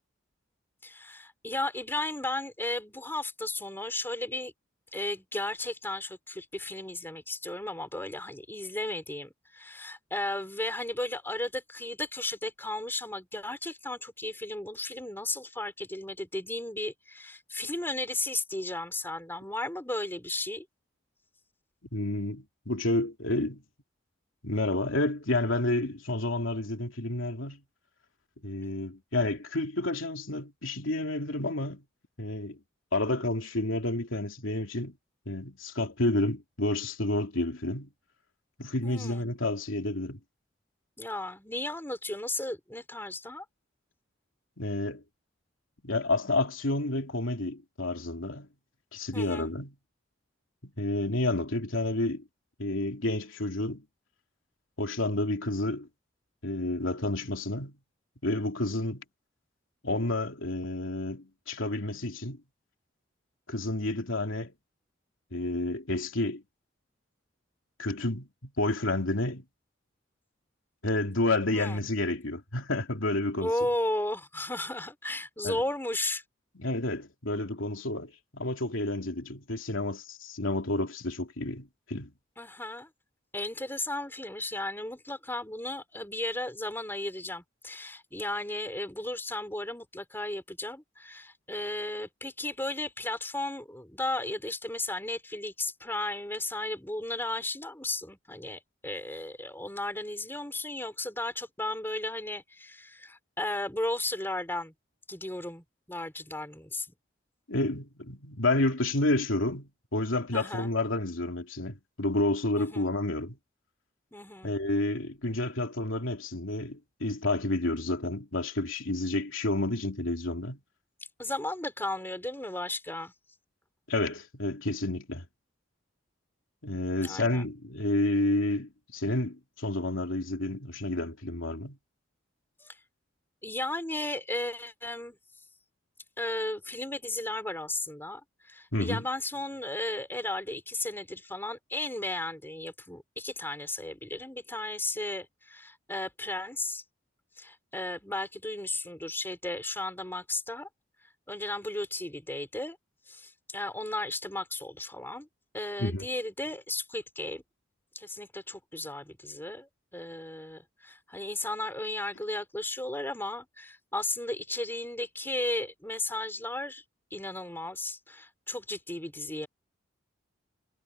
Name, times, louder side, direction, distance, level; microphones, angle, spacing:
voice 1, 0.8-4.5 4.9-20.7 38.8-39.2 41.0-43.4 49.1-49.5 71.5-71.8 73.4-76.2 82.4-82.9 83.3-104.7 105.1-106.9 110.3-110.7 112.6-112.9 114.1-114.5 121.2-123.1 127.0-127.4 132.6-132.8 133.4-135.2 136.2-146.8 147.4-150.7 151.3-152.8 153.1-155.3 155.5-157.4 157.9-166.8 167.1-169.5, left 2 dB, 10° left, 4.0 m, -35 dB
voice 2, 21.9-23.6 24.4-27.6 28.4-31.8 32.2-32.6 32.9-35.0 35.3-37.9 38.6-40.2 44.6-45.0 45.8-48.5 48.9-49.8 50.6-52.2 52.6-53.8 54.8-55.9 56.4-57.8 58.2-59.0 59.8-62.4 63.5-64.5 65.3-66.4 67.8-69.4 70.8-73.5 75.4-75.6 76.5-82.1 107.5-113.4 114.4-120.6 123.9-125.2 126.6-131.8 138.7-139.0 155.8-156.1, left 2 dB, 85° left, 2.9 m, -30 dB
head